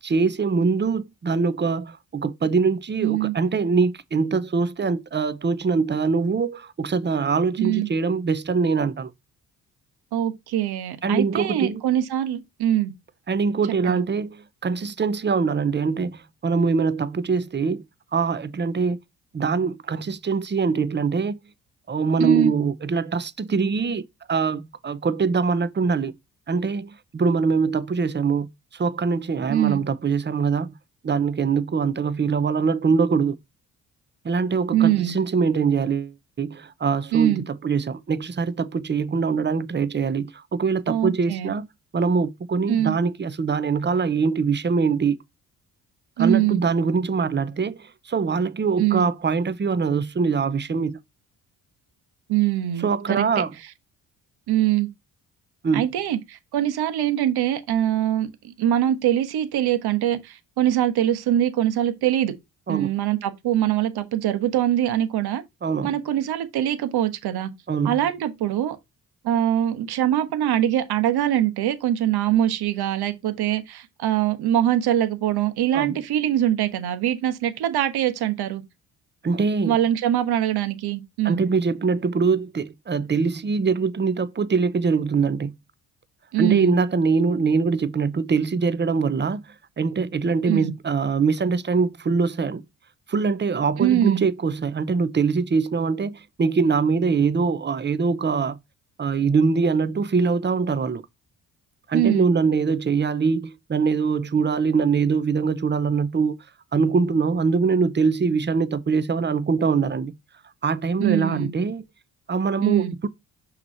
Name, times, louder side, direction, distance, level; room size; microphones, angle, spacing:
voice 1, 0.0-9.1 11.0-11.8 13.3-17.8 18.1-19.0 19.3-21.4 21.9-26.2 26.5-30.7 31.0-33.4 34.2-41.7 41.9-45.2 46.2-51.0 52.8-53.5 55.6-55.9 62.7-62.9 65.6-65.9 67.7-68.0 75.7-76.0 79.2-79.8 81.2-85.5 86.4-89.4 89.8-92.6 93.1-98.6 99.0-101.0 101.9-106.4 106.7-110.1 110.6-111.8 112.3-113.1, right 5 dB, 30° right, 0.8 m, -23 dB
voice 2, 3.0-3.3 7.6-7.9 10.1-12.9 13.8-14.0 22.2-22.5 29.5-29.8 34.7-35.2 37.1-37.4 40.9-41.5 42.7-42.9 46.2-46.6 48.8-49.1 52.3-53.2 54.5-54.9 55.7-62.3 62.7-65.4 65.8-67.5 67.8-68.8 69.2-78.6 79.7-81.4 86.3-86.7 90.5-90.7 93.8-94.3 101.9-102.3 111.0-111.5 112.6-112.9, right 11 dB, 75° right, 1.3 m, -23 dB
5.9 x 3.2 x 5.6 m
supercardioid pair, 60°, 38 cm